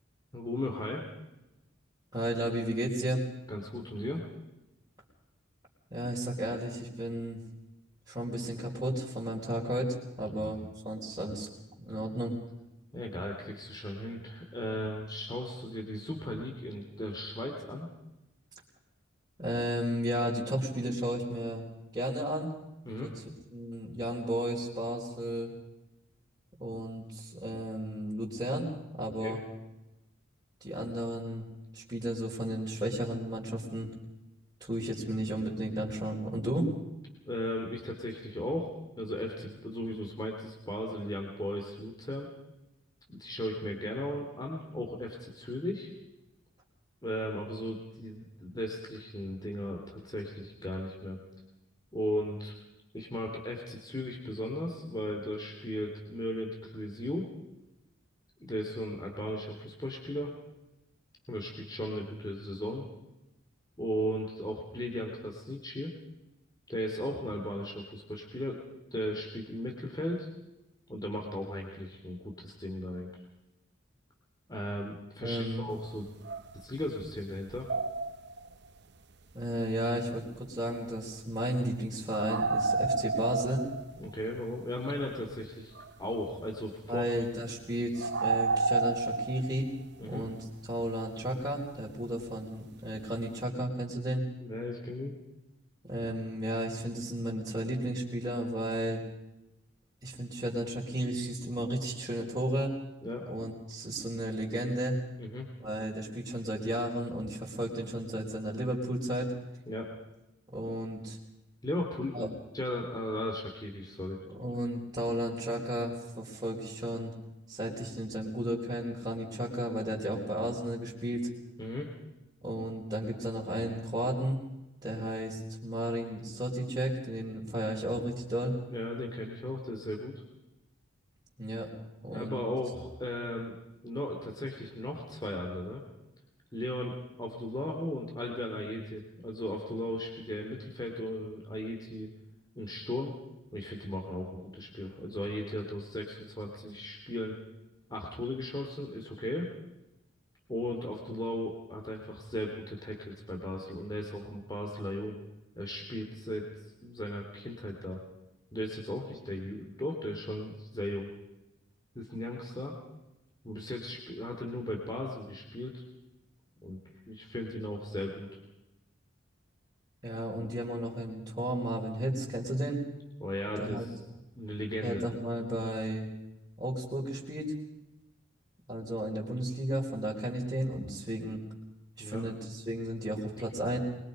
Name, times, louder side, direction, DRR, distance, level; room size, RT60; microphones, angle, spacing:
voice 1, 0.3-1.0 3.5-4.2 10.2-10.7 12.9-17.9 22.8-23.1 29.2-29.4 37.2-42.3 43.1-45.9 47.0-51.2 51.9-52.5 52.9-57.2 58.4-60.3 61.3-62.9 63.8-65.9 66.7-68.6 68.9-70.3 70.9-73.1 74.5-76.1 76.5-77.7 84.0-85.7 86.0-87.1 90.0-90.2 94.4-95.2 103.0-103.3 105.2-105.5 109.7-109.9 111.6-114.2 121.6-121.9 128.7-130.2 132.1-133.6 133.8-135.8 136.5-142.1 142.6-143.1 143.5-147.4 147.9-149.5 150.5-155.2 155.6-156.5 156.8-158.0 158.5-161.1 161.9-162.7 163.4-165.8 166.6-166.8 167.0-168.4 173.2-174.0 174.4-175.0 182.0-182.3, left 1 dB, 20° left, 1 dB, 2.8 m, -36 dB
voice 2, 2.1-3.2 5.9-7.4 8.1-10.6 10.8-11.5 11.8-12.3 19.4-21.6 21.9-22.5 23.0-23.1 23.5-25.5 26.6-28.7 29.0-29.4 30.6-31.4 31.7-33.9 34.6-36.7 75.2-75.7 79.3-83.6 86.9-89.7 90.1-94.2 95.8-99.0 100.0-102.7 103.3-105.0 105.6-109.3 110.5-111.2 112.1-112.3 114.3-117.1 117.5-121.3 122.4-124.4 124.8-128.6 131.4-131.7 132.0-132.4 170.0-172.8 173.6-173.9 174.8-176.1 176.6-177.5 178.7-181.4 182.0-183.8, right 1 dB, 20° right, -8 dB, 4.3 m, -33 dB
sound 1, 75.7-75.9 76.2-77.1 77.5-78.5 82.1-84.1 84.9-85.0 85.3-85.4 85.7-86.0 86.9-87.4 88.0-89.9 92.2-92.3 93.0-93.1, right 3 dB, 60° right, 1.0 m, -31 dB
24.5 x 22.0 x 5.4 m, 0.95 s
head